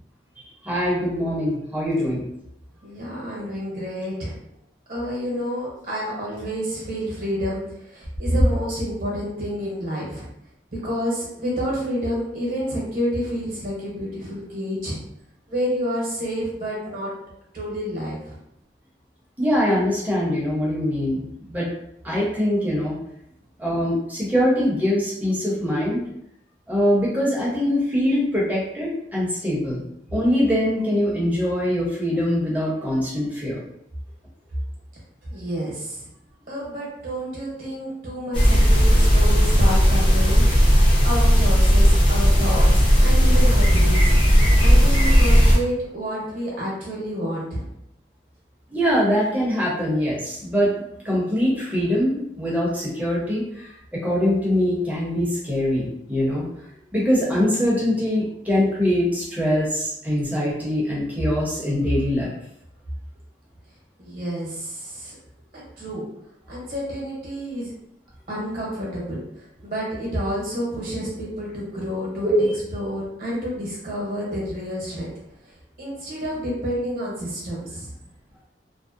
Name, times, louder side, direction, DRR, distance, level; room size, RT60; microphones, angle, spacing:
voice 1, 0.6-2.2 19.4-21.7 22.0-23.0 23.6-26.0 26.7-29.8 30.1-33.6 48.7-50.7 51.0-56.5 56.9-62.3 72.2-72.4, equal, 10° right, -6 dB, 0.6 m, -23 dB
voice 2, 2.8-4.4 4.9-10.3 10.7-15.0 15.5-17.1 17.5-18.4 35.3-36.1 36.5-40.5 40.7-44.2 44.6-47.7 64.0-65.2 65.5-66.0 66.5-67.7 68.3-69.2 69.6-75.1 75.4-78.0, equal, 50° right, -5 dB, 0.8 m, -29 dB
sound 1, 38.3-45.6, equal, 30° left, 0.7 m, -15 dB
2.6 x 2.0 x 2.4 m, 0.78 s
head